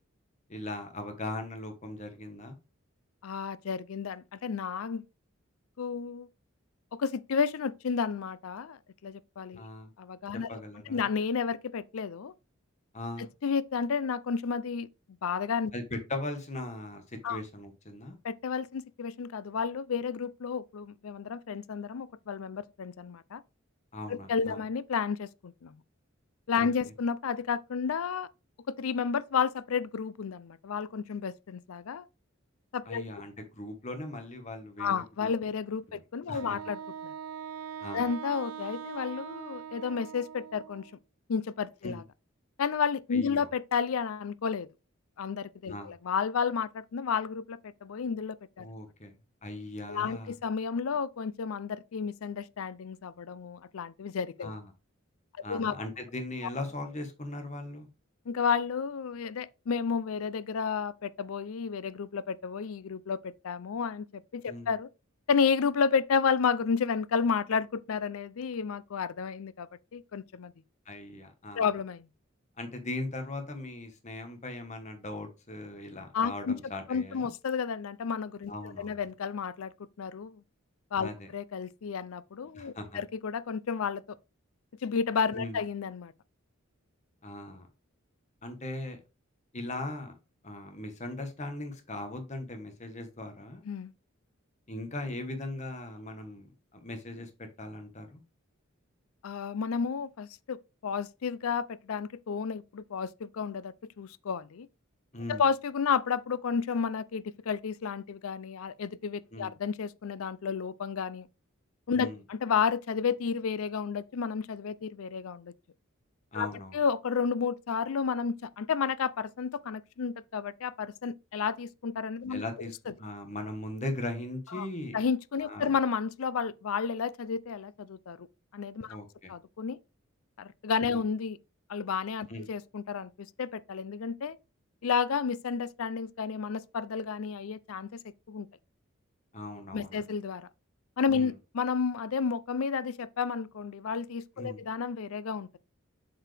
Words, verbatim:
ఇలా అవగాహన లోపం జరిగిందా? ఆ! జరిగిందన్ అంటే నాకు ఒక సిట్యుయేషనొచ్చిందనమాట. ఎట్లా జెప్పాలి? ఆ! అవగాహన లోపం అంటే చెప్పగలరా? న నేనెవరికీ పెట్టలేదు. ఆ! నెక్స్ట్ వీక్ అంటే నాకు కొంచెం అది బాధగా అది అనిపించింది. పెట్టవలసిన ఆ! సిట్యుయేషనొచ్చిందా? పెట్టవలసిన సిట్యుయేషన్ కాదు. వాళ్ళు వేరే గ్రూప్‌లో ఇప్పుడు మేమందరం ఫ్రెండ్స్ అందరం ఒక పన్నెండు మెంబర్స్ ఫ్రెండ్స్ అనమాట. అవునా? ఆ! ట్రిప్‌కెళ్దామని ప్లాన్ చేసుకుంటున్నాము. Plan okay. చేసుకున్నప్పుడు అది కాకుండా ఒక మూడు మెంబర్స్ వాళ్ళు సెపరేట్ గ్రూప్ ఉందనమాట. వాళ్ళు కొంచెం బెస్ట్ ఫ్రెండ్స్ లాగా సెపరేట్ అయ్యా! గ్రూప్. అంటే గ్రూప్‌లోనే మళ్ళీ వాళ్ళు ఆ! వేరే వాళ్ళు గ్రూప్ వేరే గ్రూప్ పెట్టుకున్నారు. పెట్టుకొని వాళ్ళు మాట్లాడుకుంటున్నారు. ఆ! అదంతా ఓకే. అయితే వాళ్ళు ఏదో మెసేజ్ పెట్టారు కొంచెం హ్మ్. కించపరిచేలాగా. కానీ వాళ్ళు ఇందులో అయ్యో! పెట్టాలి అని అనుకోలేదు. అందరికి ఆ! తెలిసేలాగా. వాళ్ళు వాళ్ళు మాట్లాడుకున్న వాళ్ళ గ్రూప్‌లో పెట్టబోయి ఇందులో పెట్టారనమాట. ఓకే. అయ్యా! అలాంటి సమయంలో కొంచెం అందరికి మిస్‌అండర్‌స్టాండింగ్స్ అవ్వడము అట్లాంటివి ఆ! జరిగాయి. అది ఆహా! మాకు అంటే దీన్ని ఎలా సాల్వ్ చేసుకున్నారు వాళ్ళు? ఇంక వాళ్ళు ఇదే మేము వేరే దగ్గర పెట్టబోయి, వేరే గ్రూప్‌లో పెట్టబోయి, ఈ గ్రూప్‌లో పెట్టాము అని చెప్పి హ్మ్. చెప్పారు. కానీ ఏ గ్రూప్‌లో పెట్టా వాళ్ళు మా గురించి వెనకాల మాట్లాడుకుంటున్నారనేది మాకు అర్థమైంది కాబట్టి కొంచెం అది అయ్యా! ఆ! ప్రాబ్లమ్ అయింది. అంటే దీని తర్వాత మీ స్నేహంపై ఏమన్నా డౌట్స్ ఇలా ఆ! రావడం కొంచెం స్టార్ట్ కొంచెం అయ్యాయా? వస్తది గదండీ. అంటే మన గురించి ఎవరైనా అవునవును. వెనకాల మాట్లాడుకుంటున్నారు. అదే. వాళ్ళిద్దరే కలిసి అన్నప్పుడు ఇద్దరికీ కూడా కొంచెం వాళ్ళతో కొంచెం బీటబారినట్టు హ్మ్. అయ్యిందన్నమాట. ఆ! అంటే ఇలా ఆహ్, మిస్‌అండర్‌స్టాండింగ్స్ కావద్దంటే మెసేజెస్ ద్వారా హ్మ్. ఇంకా ఏ విధంగా మనం మెసేజెస్ పెట్టాలంటారు? ఆహ్, మనము ఫస్ట్ పాజిటివ్‌గా పెట్టడానికి టోన్ ఎప్పుడు పాజిటివ్‌గా ఉండేటట్టు చూసుకోవాలి. ఎంత హ్మ్. పాజిటివ్‌గున్నా అప్పుడప్పుడు కొంచెం మనకి డిఫికల్టీస్ లాంటివి గానీ, ఆహ్, ఎదుటి వ్యక్తి హ్మ్. అర్థం చేసుకునే దాంట్లో లోపం గానీ ఉండొచ్చు. హ్మ్. అంటే వారు చదివే తీరు వేరేగా ఉండొచ్చు. మనం చదివే తీరు వేరేగా ఉండొచ్చు. కాబట్టి అవునవును. ఒక రెండు, మూడు సార్లు మనం చ అంటే మనకు ఆ పర్సన్‌తో కనెక్షన్ ఉంటది కాబట్టి, ఆ పర్సన్ ఎలా తీసుకుంటారనేది మనకు ఎలా తీసుకు తెలుస్తది. ఆ! మనం ముందే ఆ! గ్రహించి గ్రహించుకొని ఆ! ఒకసారి మన మనసులో వాళ్ళు వాళ్ళెలా చదివితే ఎలా చదువుతారు అనేది మనం ఒకసారి ఓకే. చదువుకొని, కరెక్ట్‌గానే హ్మ్. ఉంది. ఆళ్ళు బానే అర్థం హ్మ్. చేసుకుంటారనిపిస్తే పెట్టాలి. ఎందుకంటే ఇలాగా మిస్‌అండర్‌స్టాండింగ్స్ గాని, మనస్పర్ధలు గాని అయ్యే ఛాన్సెస్ ఎక్కువుంటాయి. అవునవునండి. మెసేజుల ద్వారా. మనం ఇన్ హ్మ్. మనం అదే మొఖం మీద అది చెప్పామనుకోండి, వాళ్ళు తీసుకునే హ్మ్. విధానం వేరేగా ఉంటది.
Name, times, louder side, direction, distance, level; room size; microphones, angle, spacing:
voice 1, 0.5-2.5 9.6-9.9 10.5-11.0 12.9-13.3 15.7-18.2 23.9-24.6 26.6-26.7 32.8-35.3 36.3-36.6 37.8-38.1 41.8-42.0 43.1-43.5 45.7-45.9 48.6-49.1 49.4-50.3 54.4-54.7 55.4-57.9 64.5-64.7 70.8-71.7 72.6-77.3 78.5-79.0 81.0-81.3 82.5-83.0 85.3-85.6 87.2-87.7 88.4-89.0 89.5-90.1 90.4-93.6 94.7-97.3 97.6-98.2 105.1-105.4 109.3-109.5 112.0-112.2 116.3-116.8 122.3-125.0 125.4-125.7 128.9-129.3 130.8-131.0 132.3-132.5 139.3-140.0 141.1-141.3 144.4-144.6, left 2 dB, 35° left, 1.4 m, -39 dB
voice 2, 3.2-5.0 5.8-6.3 6.9-9.6 10.0-10.5 10.9-12.3 13.2-14.9 15.2-15.7 17.2-17.4 18.2-23.4 24.1-25.7 26.5-28.3 28.7-32.1 32.7-33.0 34.8-37.1 37.9-40.8 41.3-42.0 42.6-44.7 45.2-48.7 49.9-54.5 55.5-55.7 58.3-64.9 65.3-70.5 71.6-72.1 76.1-76.6 76.9-79.7 80.0-80.4 80.9-84.0 84.8-86.1 93.7-93.9 99.2-104.7 105.3-111.3 111.9-115.5 116.3-116.5 116.7-122.4 122.9-123.0 124.5-124.7 124.9-128.3 128.5-129.0 129.3-129.8 130.4-131.4 131.7-134.4 134.8-138.0 138.3-138.5 139.7-140.5 141.0-145.5, left 6 dB, 80° left, 0.5 m, -31 dB
Wind instrument woodwind instrument, 36.3-41.0, right 8 dB, 85° right, 0.4 m, -42 dB
7.7 x 4.6 x 3.3 m
head